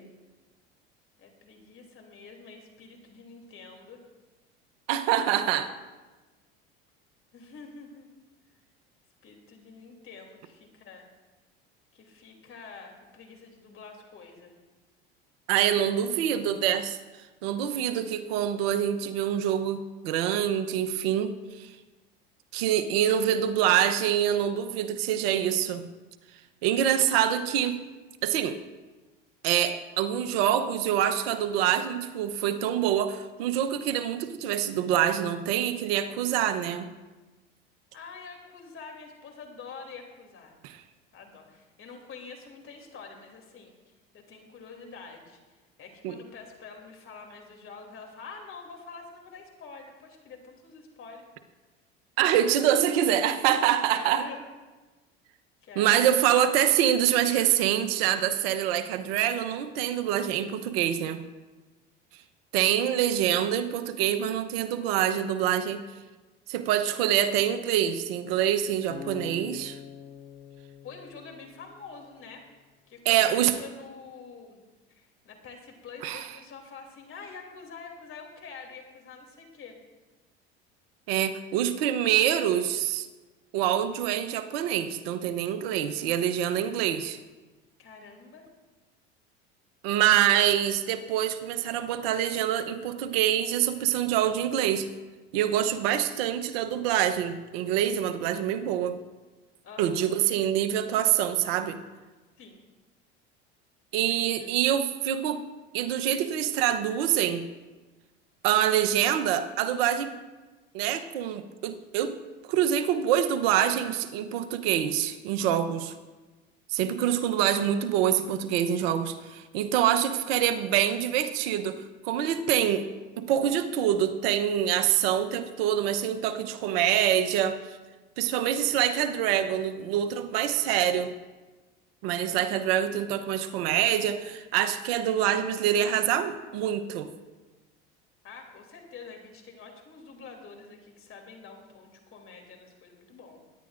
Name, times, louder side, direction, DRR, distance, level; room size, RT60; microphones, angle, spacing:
voice 1, 1.2-4.0 7.3-8.1 9.2-11.0 11.9-14.5 37.9-40.5 41.1-43.7 44.1-45.4 45.8-51.3 53.9-54.4 55.6-56.4 63.0-63.1 70.8-72.5 72.9-79.8 87.8-88.5 99.6-100.1 102.4-102.6 104.1-104.5 115.8-116.2 138.2-143.4, left 5 dB, 45° left, 2 dB, 3.0 m, -46 dB
voice 2, 4.9-5.7 15.5-17.0 17.4-21.7 22.5-25.9 26.6-27.8 28.2-28.6 29.4-36.9 40.6-40.7 46.0-46.2 52.2-54.2 55.8-61.2 62.5-65.8 66.5-69.8 73.1-73.5 76.0-76.3 81.1-83.1 83.5-87.2 89.8-94.9 95.3-99.0 99.8-101.8 103.9-105.4 105.7-107.4 108.4-110.1 110.7-112.1 112.5-115.9 116.7-122.9 123.2-127.6 128.2-131.1 132.0-137.1, right 10 dB, 75° right, 9 dB, 0.9 m, -25 dB
Acoustic guitar, 68.9-72.1, left 6 dB, 70° left, 1.0 m, -44 dB
23.0 x 10.5 x 2.6 m, 1.2 s
hypercardioid pair, 85°, 30 cm